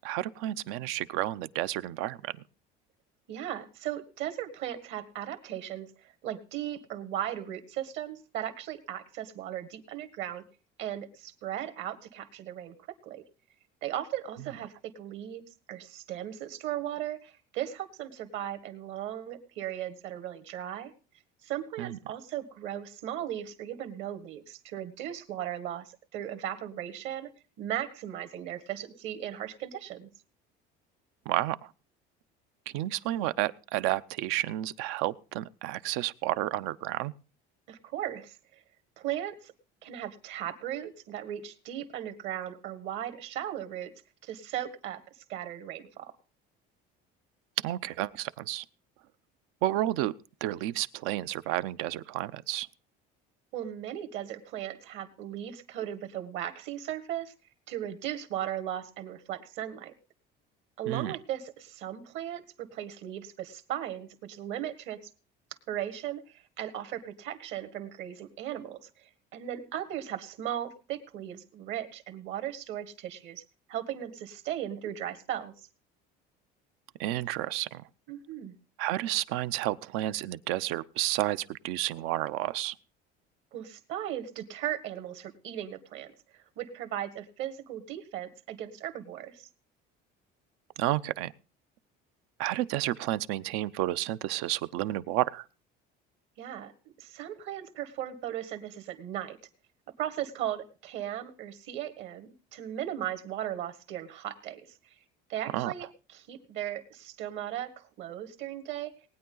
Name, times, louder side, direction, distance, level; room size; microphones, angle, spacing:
voice 1, 0.0-2.3 21.8-22.0 31.3-31.6 32.7-37.1 47.6-48.6 49.6-50.1 50.4-52.7 60.9-61.1 77.0-77.9 78.8-82.7 90.8-91.3 92.4-95.4 105.5-105.7, right 15 dB, 80° right, 0.6 m, -31 dB
voice 2, 3.3-10.4 10.8-12.7 13.0-13.2 13.8-15.4 15.7-20.9 21.4-27.3 27.6-30.1 37.7-38.4 39.0-39.5 39.8-43.9 44.2-45.0 45.3-46.1 53.5-57.3 57.7-59.9 60.8-65.0 65.7-73.4 73.7-75.5 78.1-78.6 83.5-89.5 96.4-96.7 97.0-99.4 100.0-104.7 105.3-108.9, right 11 dB, 65° right, 1.8 m, -37 dB
19.0 x 9.5 x 3.9 m
cardioid pair, 145°, 21 cm